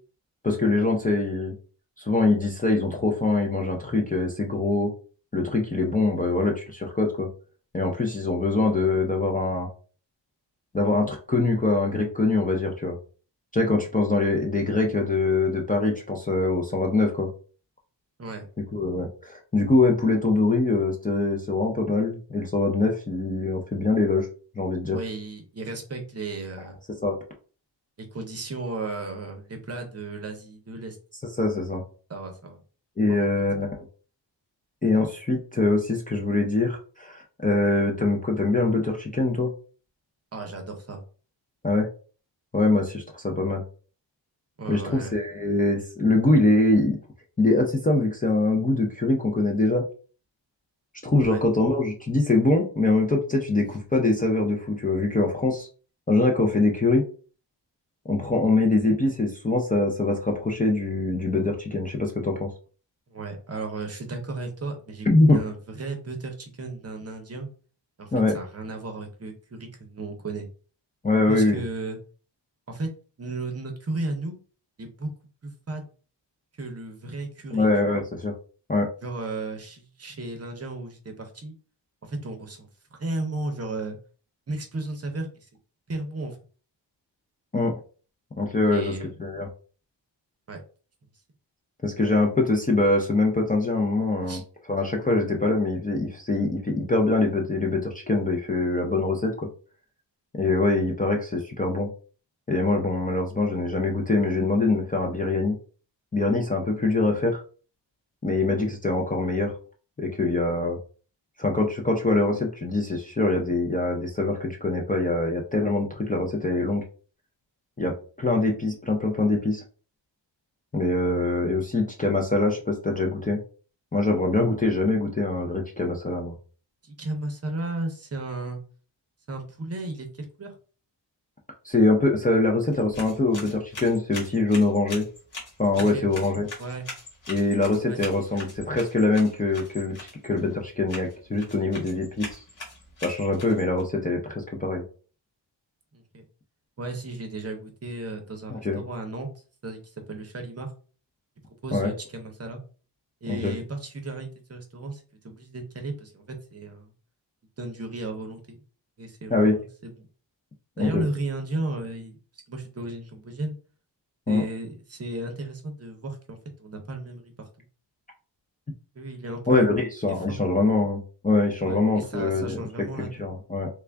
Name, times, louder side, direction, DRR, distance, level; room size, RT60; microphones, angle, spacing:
voice 1, 0.4-1.5 2.0-4.9 5.3-7.3 7.7-9.7 10.7-13.0 13.5-17.3 18.7-24.3 24.6-25.0 27.0-27.2 31.4-31.8 33.0-33.8 34.8-39.5 41.6-41.9 42.5-43.6 44.7-47.0 47.4-49.8 51.0-55.7 56.1-57.0 58.1-62.5 65.1-65.4 68.1-68.4 71.0-71.6 77.5-78.3 78.7-78.9 87.5-87.7 88.4-88.9 89.2-89.5 91.8-94.4 94.7-99.3 100.3-101.9 102.5-105.6 106.1-107.4 108.2-109.5 110.0-110.8 111.4-116.8 117.8-119.6 120.7-123.4 123.9-126.3 131.6-135.1 135.6-136.5 137.3-142.4 143.0-144.8 148.5-148.8 151.7-151.9 153.3-153.5 159.3-159.6 160.8-161.0 164.3-164.4 169.5-172.6 173.0-173.7, left 2 dB, 20° left, 0 dB, 0.5 m, -23 dB
voice 2, 24.9-26.8 28.0-31.0 32.1-32.6 33.1-33.5 40.3-41.0 44.6-45.2 51.2-51.4 63.1-65.1 65.3-67.5 68.0-70.5 71.3-72.0 72.7-72.9 73.2-74.4 74.8-75.1 75.4-75.9 76.6-78.0 79.0-81.6 82.1-82.7 83.0-84.0 84.5-85.3 85.9-86.4 88.7-89.1 90.5-90.6 94.3-94.4 126.8-128.6 129.3-130.6 135.7-136.1 136.6-136.9 137.9-138.4 145.9-146.2 146.8-149.3 149.6-150.7 151.6-152.6 153.2-156.9 157.6-158.6 159.0-159.9 160.8-162.2 162.5-163.6 164.3-167.5 168.9-169.6 170.1-170.4 171.6-173.2, right 2 dB, 35° right, 4 dB, 0.7 m, -34 dB
sound 1, 132.6-143.8, left 2 dB, 75° left, 1.7 m, -42 dB
3.3 x 2.4 x 3.3 m, 0.38 s
wide cardioid pair, 160°, 45 cm